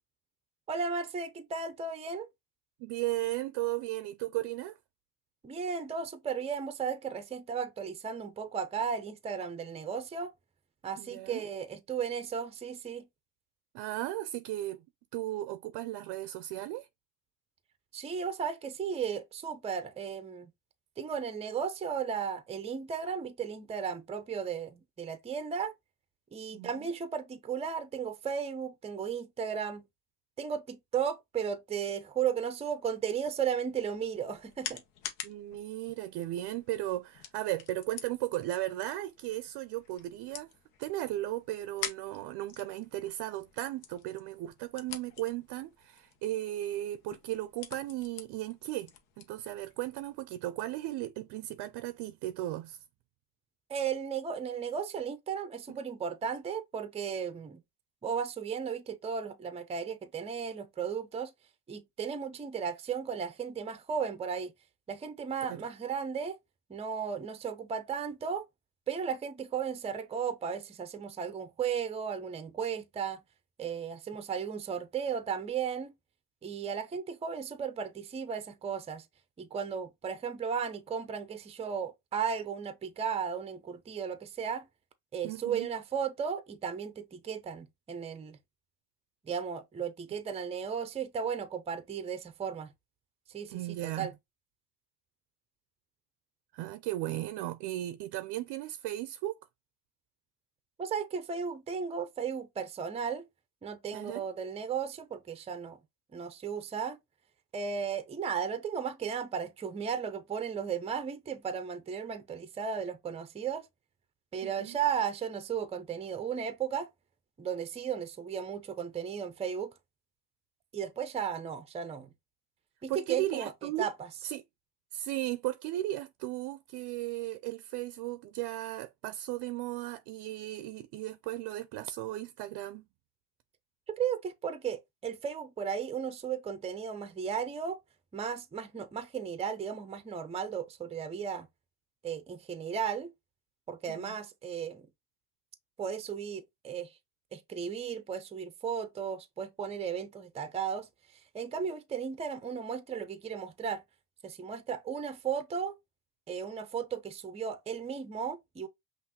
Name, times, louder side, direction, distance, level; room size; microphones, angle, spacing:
voice 1, 0.7-2.3 5.4-10.3 10.8-13.1 17.9-20.5 21.0-25.7 26.3-29.9 30.4-34.8 53.7-57.6 58.0-61.3 61.7-64.5 64.9-66.4 66.7-68.4 68.9-73.2 73.6-75.9 76.4-79.1 79.4-84.7 85.1-88.4 89.2-92.7 93.3-94.1 100.8-103.3 103.6-105.8 106.1-107.0 107.5-113.7 114.3-116.9 117.4-119.7 120.7-122.1 122.8-123.5 123.8-123.9 133.9-137.8 138.1-141.5 142.0-143.1 143.7-144.9 145.8-146.9 147.3-150.9 151.3-153.8 154.2-155.8 156.3-158.7, right 7 dB, 15° right, 0.5 m, -35 dB
voice 2, 2.8-4.8 11.0-11.4 13.7-14.8 15.1-16.9 26.5-26.9 35.2-40.5 40.8-52.8 55.7-55.8 65.5-65.6 85.2-85.7 93.5-94.1 96.5-99.4 103.9-104.2 114.4-114.8 122.9-123.9 124.2-124.4 124.9-132.8 143.9-144.2, right 15 dB, 65° right, 0.5 m, -36 dB
sound 1, 33.8-50.2, left 9 dB, 85° left, 1.0 m, -47 dB
5.6 x 2.6 x 2.8 m
cardioid pair, 130°, 43 cm